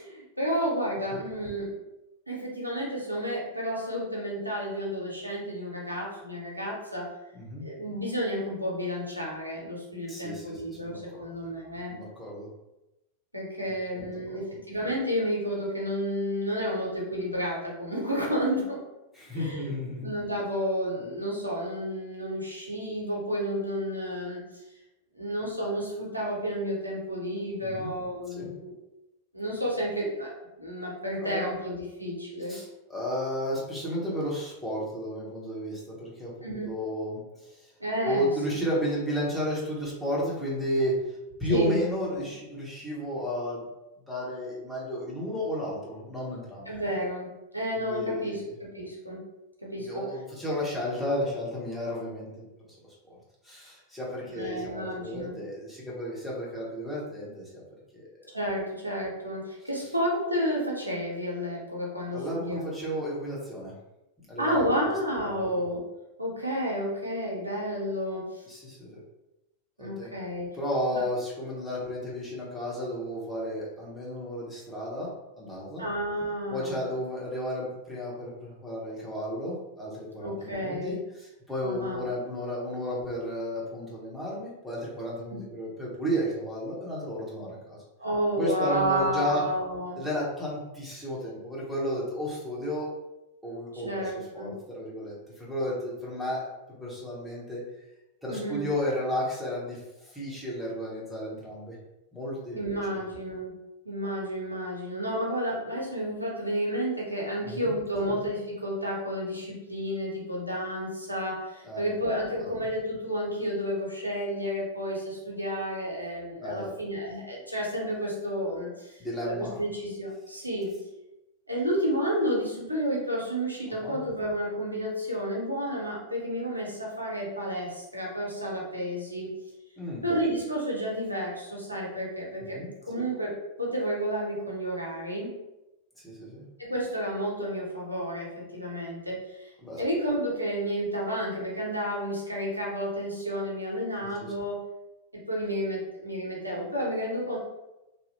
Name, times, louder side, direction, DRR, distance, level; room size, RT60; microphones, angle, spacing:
voice 1, 0.0-1.8 2.3-7.1 7.6-12.0 13.3-18.8 19.3-19.7 20.0-24.4 25.1-28.7 29.3-32.6 36.4-36.8 37.8-38.6 41.5-41.8 42.1-42.2 46.7-47.3 47.5-49.2 49.6-50.1 54.2-55.4 58.3-62.9 64.4-65.9 66.2-68.4 69.8-70.5 70.9-71.0 75.8-76.9 80.2-81.0 81.6-82.0 85.3-85.4 88.0-90.0 93.7-94.5 98.3-98.6 102.5-103.5 103.8-120.7 121.5-129.3 130.0-132.6 132.9-135.4 136.6-144.6 145.1-147.4, equal, 90° right, -3 dB, 0.7 m, -31 dB
voice 2, 7.3-7.6 10.1-11.0 11.9-12.5 13.9-14.5 19.2-20.1 27.6-27.9 28.3-28.5 31.2-31.5 32.5-37.7 38.0-43.6 44.1-46.7 47.7-48.5 49.8-52.3 53.0-53.2 53.4-57.6 57.9-58.0 62.1-63.7 64.3-64.9 65.2-65.5 68.5-69.0 69.8-75.1 75.3-75.8 76.5-87.8 88.4-89.4 90.0-92.9 93.4-93.9 94.3-96.5 96.8-97.6 98.2-101.8 102.1-102.6 102.9-103.0 107.4-107.7 108.1-108.2 111.6-111.9 112.4-112.5 116.4-116.7 119.0-119.6 123.8-124.0 129.8-130.0 132.5-132.7 136.0-136.4 139.6-139.8 144.2-144.3, equal, 5° left, -7 dB, 1.0 m, -33 dB
2.7 x 2.0 x 2.7 m, 0.96 s
figure-of-eight pair, 90°, 0 cm